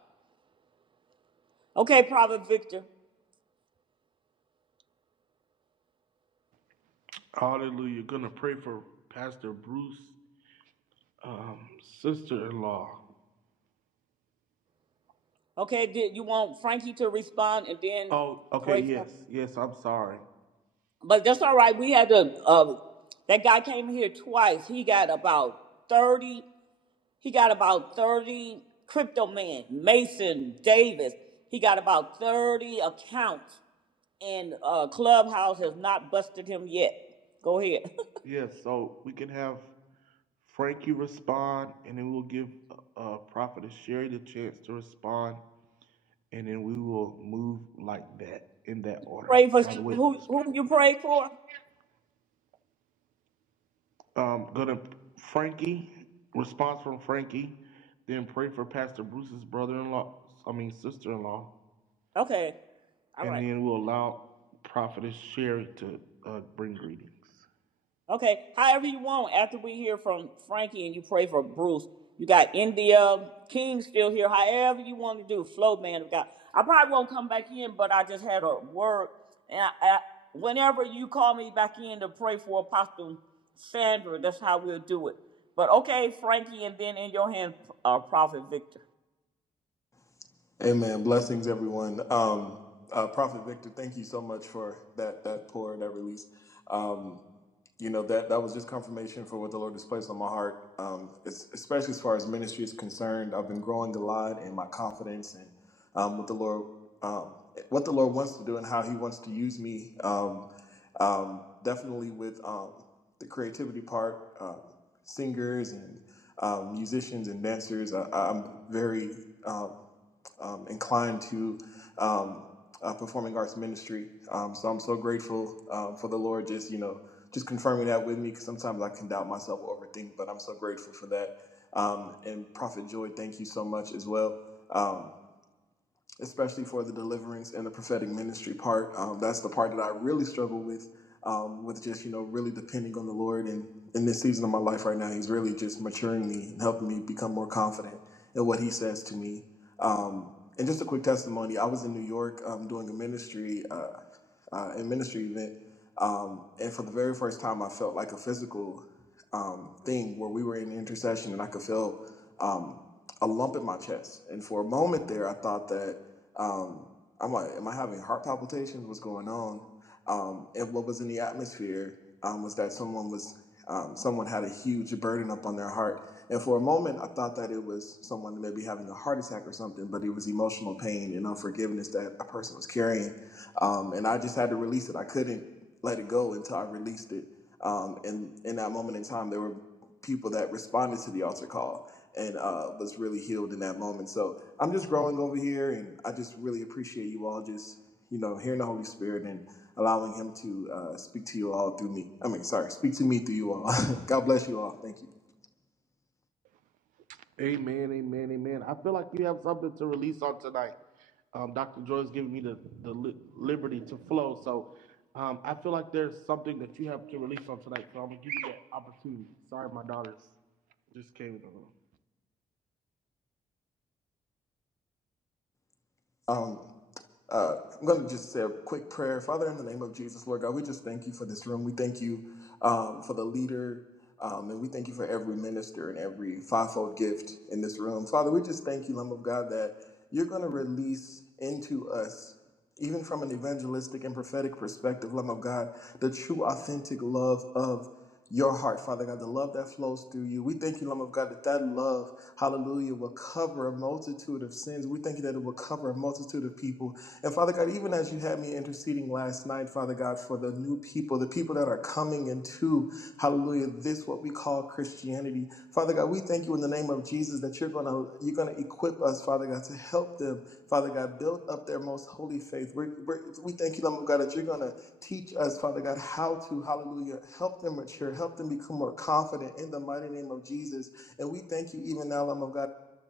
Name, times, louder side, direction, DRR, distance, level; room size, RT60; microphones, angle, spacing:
voice 1, 1.8-2.8 15.6-18.1 18.7-18.8 21.0-22.8 23.3-25.5 25.9-26.4 27.2-28.6 28.9-31.1 31.5-33.4 34.2-36.9 37.4-37.8 49.3-51.3 62.2-62.5 63.2-63.4 68.1-71.8 72.2-76.3 76.5-79.1 79.5-80.0 80.3-83.2 83.6-85.1 85.6-87.5 87.8-88.6, right 6 dB, 40° right, 17 dB, 0.5 m, -25 dB
voice 2, 7.1-8.8 9.1-10.0 11.2-13.0 18.1-20.2 38.2-39.6 40.5-42.5 43.0-45.4 46.3-49.3 49.6-50.0 50.4-50.5 51.5-51.6 54.2-54.8 55.2-56.1 56.3-60.1 60.4-61.5 63.2-64.1 64.6-67.1 207.4-210.7 211.3-214.6 215.1-220.1 220.9-221.7, right 11 dB, 90° right, 14 dB, 0.5 m, -33 dB
voice 3, 90.6-92.5 92.9-97.2 97.8-100.5 100.8-105.5 105.9-106.6 107.0-112.7 113.2-114.6 115.1-116.0 116.4-119.2 119.4-119.7 120.4-122.4 122.8-127.0 127.3-131.3 131.7-134.3 134.7-135.1 136.2-140.8 141.2-143.7 143.9-149.4 149.8-150.3 150.6-154.0 154.5-155.5 156.0-158.8 159.3-162.1 162.4-162.8 163.2-165.9 166.3-166.8 167.2-171.9 172.2-173.3 173.7-185.4 185.8-187.2 187.6-189.6 190.0-191.8 192.1-194.3 194.6-197.7 198.1-199.4 199.8-205.1 226.3-226.6 227.3-233.8 234.2-239.7 240.1-242.3 242.8-247.8 248.3-270.4 270.7-282.7, left 3 dB, 25° left, 6 dB, 1.0 m, -32 dB
25.5 x 11.5 x 2.9 m, 1.2 s
supercardioid pair, 65°, 13 cm